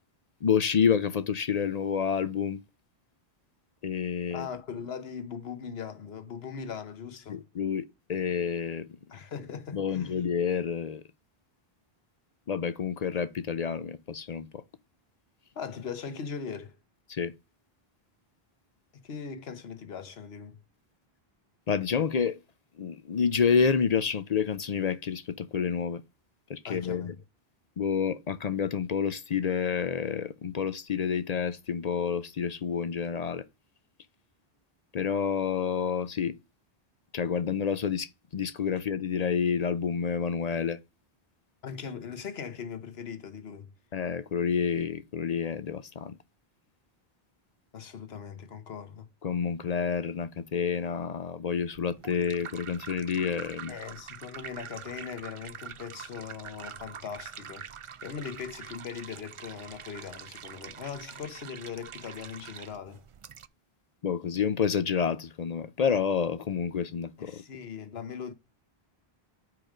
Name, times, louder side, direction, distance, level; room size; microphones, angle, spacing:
voice 1, 0.4-2.6 3.8-4.5 7.3-8.9 9.7-11.0 12.5-14.5 17.1-17.3 21.7-22.4 22.8-26.0 26.5-27.1 27.8-33.4 34.9-36.4 37.1-40.8 43.9-46.2 49.2-53.7 64.0-67.4, left 6 dB, 50° left, 0.5 m, -29 dB
voice 2, 4.3-7.4 9.1-10.2 15.5-16.8 18.9-20.6 26.6-27.1 41.6-43.7 47.7-49.1 53.7-57.7 58.0-63.0 67.2-68.3, left 6 dB, 80° left, 1.3 m, -40 dB
sound 1, 51.7-63.5, right 8 dB, 60° right, 0.3 m, -45 dB
5.1 x 4.7 x 6.0 m
omnidirectional pair, 1.0 m